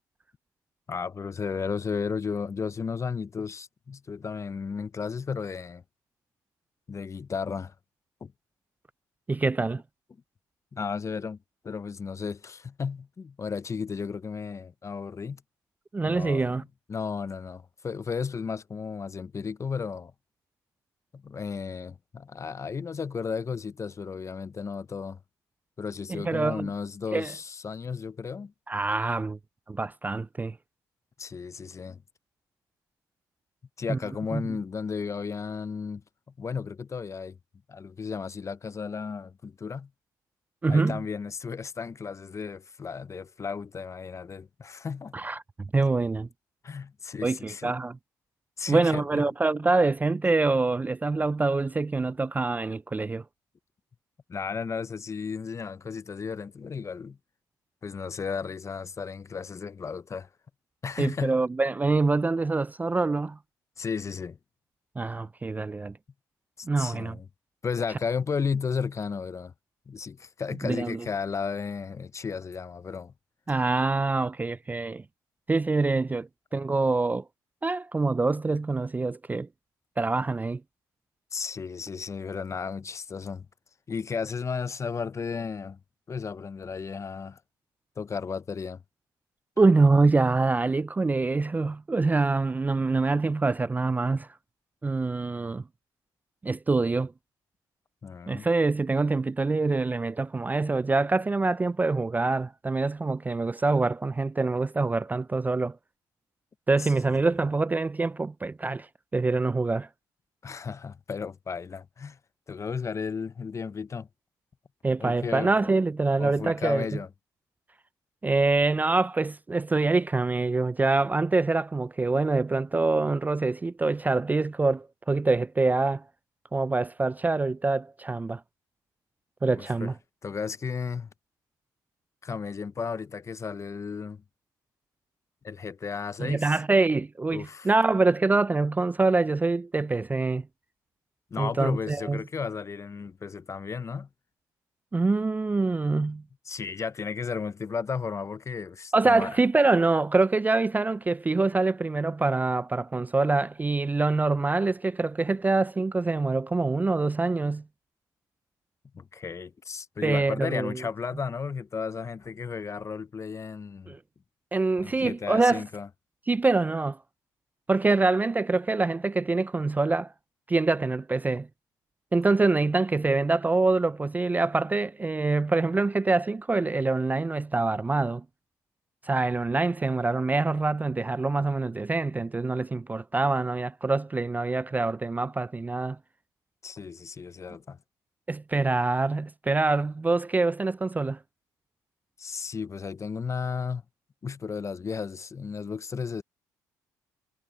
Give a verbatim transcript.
Ah, pero severo, severo. Yo, yo hace unos añitos estuve también en clases, pero de, de guitarra. ¿Y qué tal? Nada, severo. Pero pues no sé. O era chiquito, yo creo que me aburrí. No le No, siguió. no, no, no. Fue, fue después más como más empírico, pero eh, a- ahí uno se acuerda de cositas, pero obviamente no todo. Pero sí Eh, estuve como Pero, unos ¿qué? dos años, yo creo. Ah, bastante. Sí, sí, sí. Sí, acá como Mm, en donde habían, bueno, creo que todavía hay algo que se llama así la Casa de la Cultura. Ahí ujú. también estuve hasta en clases de, fla- de flauta, imagínate. Qué buena. Sí, Uy, sí, qué sí. caja. Sí, Bueno, que pero flauta decente o esa flauta dulce que uno toca en el colegio. no, no, no, o sea, sí enseñaban cositas diferentes, pero igual, pues no se da risa estar en clases de flauta. Sí, pero ven, ven, ¿vos de dónde sos? ¿Sos Rolo? Sí, sí, sí. Ah, ok, dale, dale. No, Sí. bueno. Pues acá hay un pueblito cercano, pero sí, ca- ¿De casi que dónde? queda al lado de de Chía se llama, pero Ah, ok, ok. Sí, sí, bre, yo tengo ah, como dos, tres conocidos que trabajan ahí. sí, sí, sí, pero nada, muy chistoso. ¿Y qué haces más aparte de, pues, aprender ahí a tocar batería? Uy, no, ya, dale con eso. O sea, no, no me da tiempo de hacer nada más. Mm, estudio. Mm, Ese, si tengo tiempito libre, le meto como a eso. Ya casi no me da tiempo de jugar. También es como que me gusta jugar con gente, no me gusta jugar tanto solo. Entonces, si mis sí. amigos tampoco tienen tiempo, pues dale, prefiero no jugar. Pero baila. Toca buscar el, el tiempito. O Epa, que, epa. o, No, sí, literal, o full ahorita que... camello. Eh, no, pues estudiar y camello. Ya antes era como que, bueno, de pronto un rocecito, echar Discord, un poquito de G T A, como para esparchar. Ahorita chamba, pura Uf, pero chamba. toca es que camellen para ahorita que sale el, el G T A El G T A seis. seis, uy, Uf. no, pero es que todo va a tener consola, yo soy de P C. No, pero pues yo creo Entonces, que va a salir en P C también, ¿no? mm, Sí, ya tiene que ser multiplataforma porque pues, o sea, sí, normal. pero no. Creo que ya avisaron que fijo sale primero para, para consola. Y lo normal es que creo que G T A cinco se demoró como uno o dos años. Ok, pues igual Pero perderían mucha plata, ¿no? Porque toda esa gente que juega roleplay en, en en sí, o GTA sea, s- cinco. sí, pero no. Porque realmente creo que la gente que tiene consola tiende a tener P C. Entonces necesitan que se venda todo lo posible. Aparte, eh, por ejemplo, en G T A cinco el, el online no estaba armado. O sea, el online se demoraron medio rato en dejarlo más o menos decente, entonces no les importaba, no había crossplay, no había creador de mapas ni nada. Sí, sí, sí, es cierto. Esperar, esperar. ¿Vos qué? ¿Vos tenés consola? Sí, pues ahí tengo una. Uy, pero de las viejas, una Xbox trescientos sesenta.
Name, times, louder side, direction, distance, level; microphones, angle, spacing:
voice 1, 0.9-5.8 6.9-7.7 8.2-8.3 10.7-11.4 11.6-15.4 16.0-20.1 21.1-25.2 25.8-28.5 31.2-32.0 33.8-36.0 36.4-37.4 37.7-39.9 40.7-45.1 46.6-47.7 48.6-49.2 54.3-57.2 57.8-60.3 60.8-61.4 63.8-64.4 66.6-67.3 67.6-69.5 69.9-73.1 81.3-83.5 83.9-85.8 86.1-87.4 88.0-88.8 98.0-98.5 106.8-106.9 110.4-112.2 112.5-114.1 115.0-115.7 116.2-117.1 128.3-128.4 129.5-129.9 130.2-131.1 132.2-134.2 135.4-136.6 137.3-137.7 141.3-144.1 146.5-149.4 158.9-163.9 164.8-165.9 186.6-187.8 192.2-193.8 194.2-196.2, left 5 dB, 35° left, 0.6 m, -34 dB
voice 2, 9.3-9.8 15.9-16.6 26.1-26.7 27.1-27.3 28.7-29.4 29.7-30.6 33.9-34.0 34.3-34.4 40.6-41.0 45.1-46.3 47.2-48.0 48.7-53.2 61.0-63.4 65.0-65.9 66.6-67.2 70.6-71.1 73.5-75.0 75.5-77.2 77.6-79.5 80.0-80.6 89.6-94.3 94.8-95.6 96.4-97.1 98.3-105.8 106.7-109.9 114.8-116.9 118.2-126.0 126.5-128.4 129.4-129.9 136.2-140.5 141.4-142.2 144.9-146.2 148.9-157.6 160.0-160.8 163.9-164.0 164.5-165.6 166.3-167.0 167.7-170.1 170.5-171.5 172.1-178.2 179.0-186.0 188.3-191.2, right 3 dB, 20° right, 0.3 m, -25 dB
supercardioid pair, 65°, 8 cm